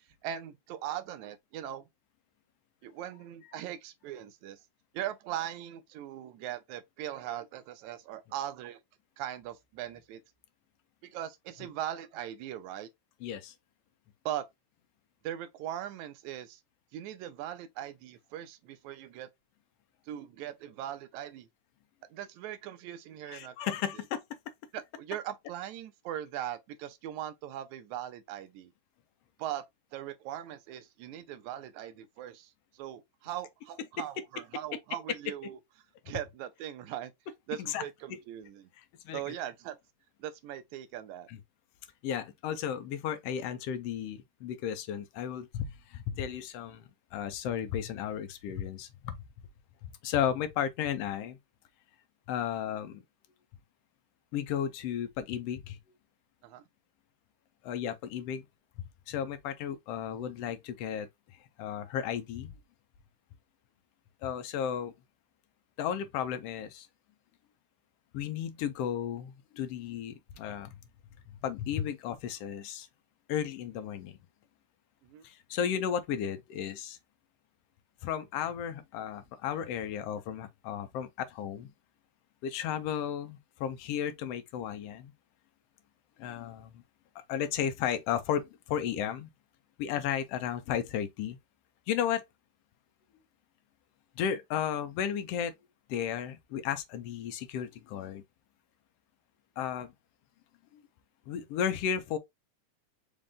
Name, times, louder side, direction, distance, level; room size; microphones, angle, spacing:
voice 1, 0.2-1.9 2.8-4.6 4.9-8.8 9.2-10.2 11.0-12.9 14.3-14.5 15.2-16.6 16.9-19.3 20.1-21.5 22.1-24.1 24.7-28.7 29.4-29.7 29.9-35.6 36.1-37.1 37.5-38.7 39.1-39.8 40.2-41.3 56.4-56.6 75.0-75.3, right 11 dB, 80° right, 2.0 m, -40 dB
voice 2, 13.2-13.5 23.3-24.2 37.7-37.8 39.0-39.3 41.3-41.4 42.0-49.2 49.8-51.4 52.3-53.0 54.3-55.8 57.6-58.4 58.8-61.1 61.6-62.5 64.2-64.9 65.8-66.9 68.1-70.8 71.4-72.9 73.3-74.2 75.2-77.0 78.0-81.7 82.4-85.1 86.2-86.8 87.3-88.4 88.7-89.3 89.8-91.4 91.9-92.2 94.2-95.5 95.9-98.2 99.6-99.9 100.7-100.8 101.3-102.2, left 9 dB, 75° left, 1.5 m, -34 dB
5.2 x 2.5 x 3.6 m
omnidirectional pair, 3.4 m